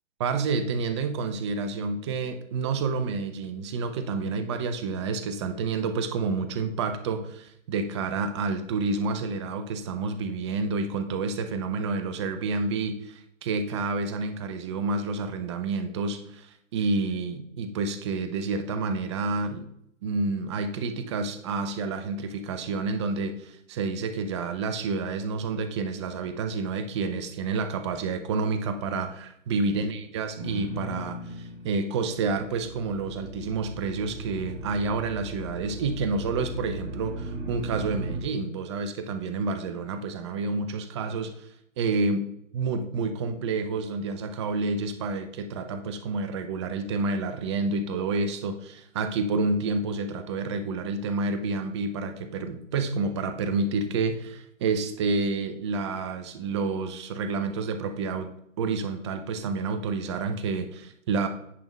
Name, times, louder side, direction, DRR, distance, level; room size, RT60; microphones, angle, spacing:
voice 1, 0.2-19.7 20.0-41.5 41.8-42.2 42.5-58.3 58.6-61.3, right 4 dB, 25° right, 9 dB, 0.4 m, -29 dB
sound 1, 30.4-38.2, right 1 dB, 60° right, 2.4 m, -37 dB
9.3 x 3.5 x 5.3 m, 0.73 s
hypercardioid pair, 130°, 39 cm